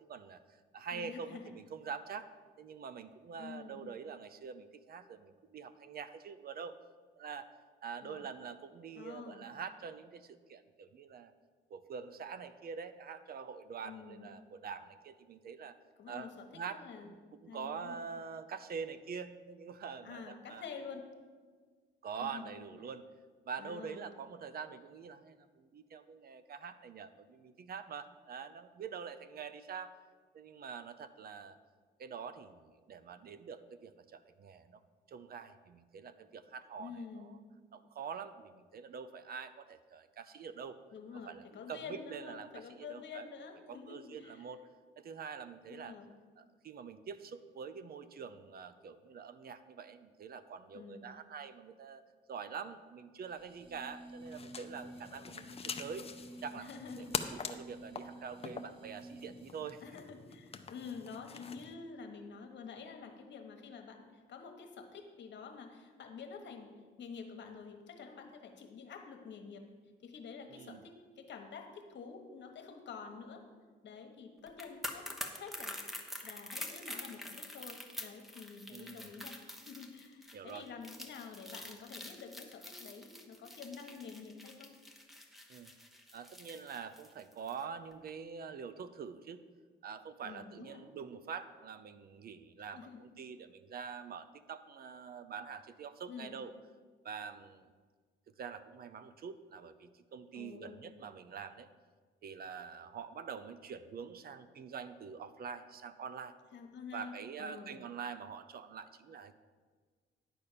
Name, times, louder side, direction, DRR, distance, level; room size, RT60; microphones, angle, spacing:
voice 1, 0.1-0.4 0.7-2.3 2.6-6.8 7.2-7.5 7.8-11.3 11.7-15.8 16.1-20.7 22.0-23.0 23.5-29.9 30.3-31.6 32.0-34.8 35.1-37.4 37.7-40.8 41.1-43.3 43.7-44.6 45.0-46.0 46.4-52.0 52.3-56.1 56.4-56.7 57.0-57.1 57.3-59.8 70.5-70.8 78.7-79.1 80.3-80.6 85.5-85.7 86.1-89.4 89.8-96.5 97.0-97.7 98.4-101.7 102.2-106.3 106.9-109.4, right 6 dB, 50° right, 12 dB, 0.5 m, -45 dB
voice 2, 0.9-1.5 3.4-3.9 8.0-8.3 8.9-9.5 13.8-14.3 16.0-17.1 17.5-18.0 20.0-21.1 22.2-22.5 23.6-24.0 36.8-37.4 40.9-44.4 45.7-46.1 50.7-51.1 56.6-57.6 59.8-66.7 67.0-69.6 70.0-73.4 73.8-84.7 90.2-90.8 92.6-93.0 96.1-96.4 100.3-100.8 106.5-107.1 107.4-107.8, left 5 dB, 65° left, 4 dB, 1.2 m, -48 dB
sound 1, 53.2-59.7, right 1 dB, 25° right, 1.1 m, -51 dB
Playing With Bionics, 54.2-61.7, left 5 dB, 30° left, 0.6 m, -44 dB
sound 2, 74.5-87.6 87.9-88.1, left 1 dB, ahead, 0.9 m, -46 dB
10.0 x 4.2 x 6.7 m, 1.5 s
cardioid pair, 90°, 20 cm